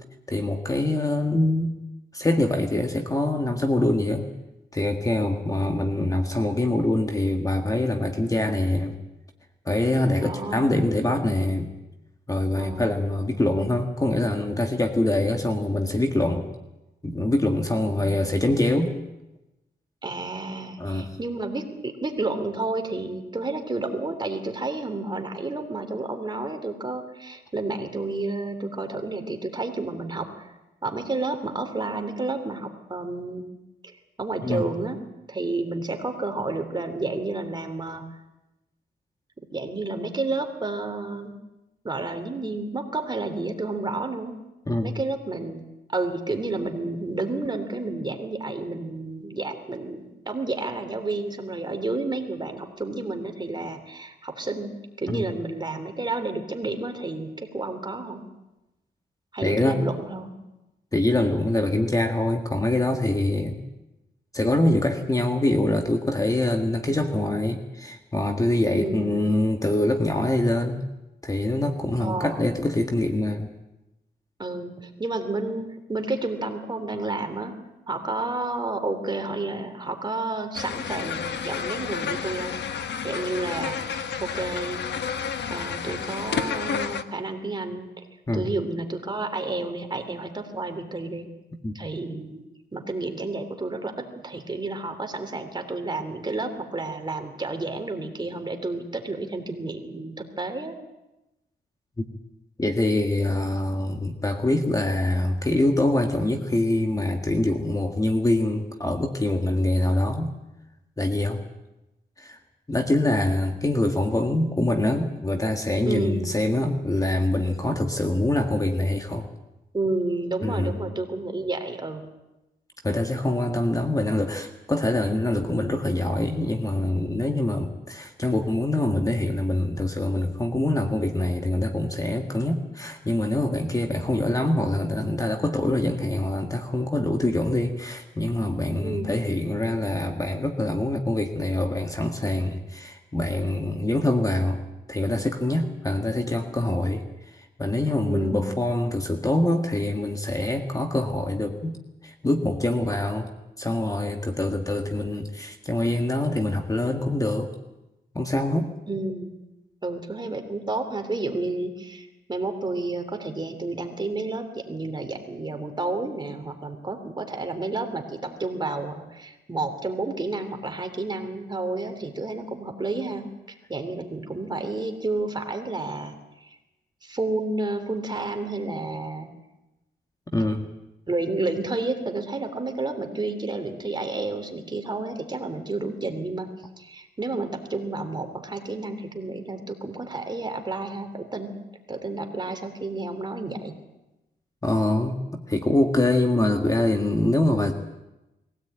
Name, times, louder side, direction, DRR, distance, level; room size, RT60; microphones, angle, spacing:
voice 1, 0.3-1.7 2.1-4.3 4.7-8.9 9.7-11.7 12.3-16.5 17.0-19.0 20.8-21.2 34.4-34.6 44.7-45.0 55.1-55.3 59.4-59.8 60.9-63.6 64.3-70.9 71.2-73.5 88.3-88.5 91.6-91.7 102.6-110.4 111.0-111.4 112.2-112.4 112.7-119.3 120.4-120.8 122.8-144.6 144.9-147.0 147.3-151.8 152.0-153.3 153.6-157.5 158.2-158.7 180.3-180.7 194.6-197.7, left 1 dB, 20° left, 5 dB, 1.8 m, -24 dB
voice 2, 10.2-10.9 12.6-12.9 17.8-18.1 20.0-30.5 30.8-33.4 33.8-33.9 34.2-35.0 35.3-38.0 39.4-41.3 41.8-44.3 44.8-45.6 45.9-58.2 59.3-60.3 68.7-69.3 72.0-72.5 74.4-77.5 77.9-82.6 83.0-84.8 85.5-88.1 88.3-91.3 91.7-92.4 92.7-100.8 115.8-116.2 119.7-122.1 134.0-134.3 138.8-139.1 148.1-148.6 158.9-159.3 159.8-176.6 177.0-179.3 181.1-186.5 186.8-191.5 191.9-193.8, right 2 dB, 25° right, 6 dB, 3.2 m, -31 dB
sound 1, 80.5-87.0, left 7 dB, 85° left, 1.2 m, -31 dB
22.5 x 17.0 x 9.0 m, 0.98 s
cardioid pair, 105°, 17 cm